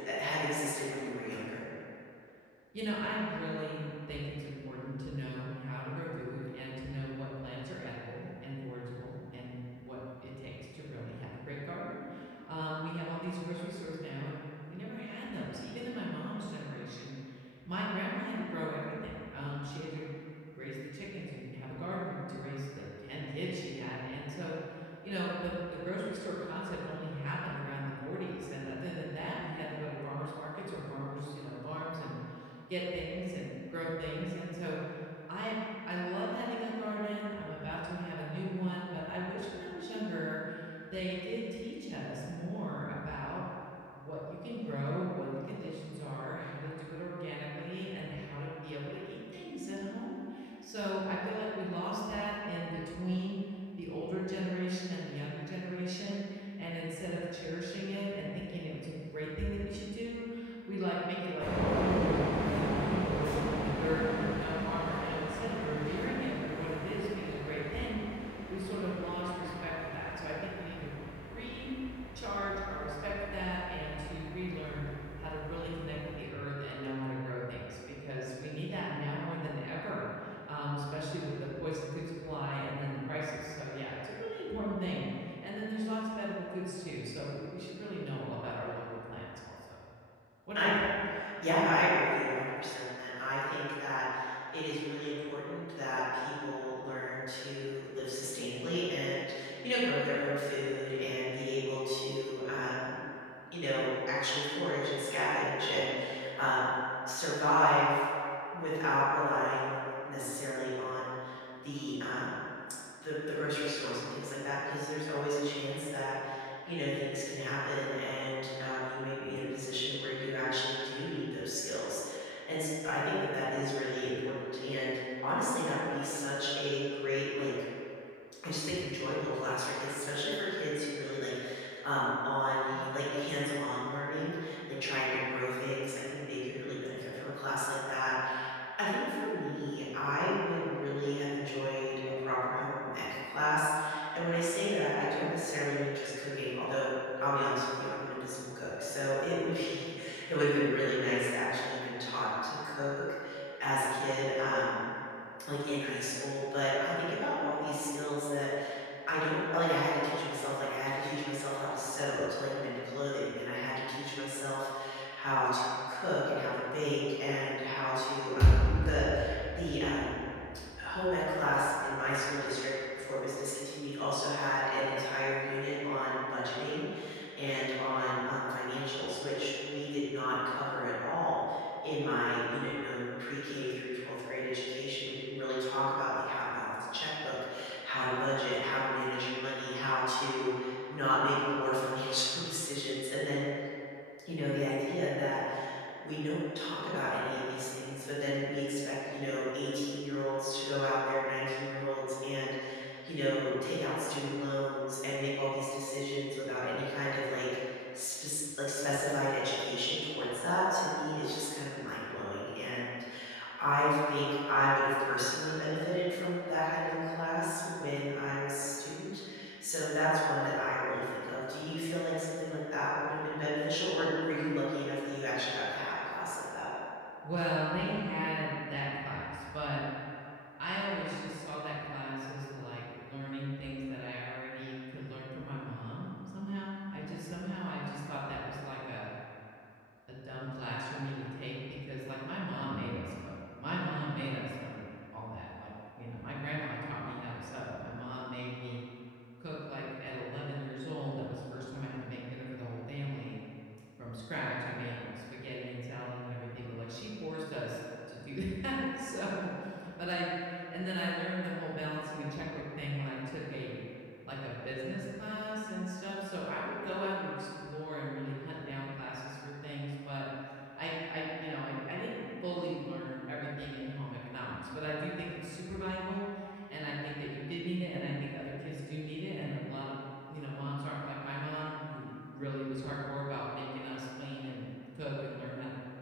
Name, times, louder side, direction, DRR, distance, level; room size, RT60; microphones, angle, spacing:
voice 1, 0.1-1.7 90.5-90.7 91.2-103.0 103.5-106.7 107.1-108.1 108.5-109.8 110.0-112.5 113.0-127.7 128.4-146.9 147.2-154.9 155.5-170.3 170.8-193.5 194.3-226.7, left 1 dB, 70° left, -8 dB, 0.6 m, -34 dB
voice 2, 2.7-20.1 20.5-43.5 43.9-71.0 71.3-71.7 72.1-74.9 75.2-89.9 90.5-90.7 227.2-229.8 230.6-239.1 240.1-243.3 243.6-244.8 245.1-248.8 249.4-253.4 254.0-257.8 258.1-263.8 264.2-270.3 270.5-280.0 280.3-284.7 284.9-285.8, equal, 40° right, -5 dB, 0.4 m, -39 dB
sound 1, 61.4-76.2, equal, 10° right, 0.9 m, -38 dB
sound 2, 168.4-172.7, equal, 45° left, 1.3 m, -30 dB
2.4 x 2.3 x 3.7 m, 2.8 s
head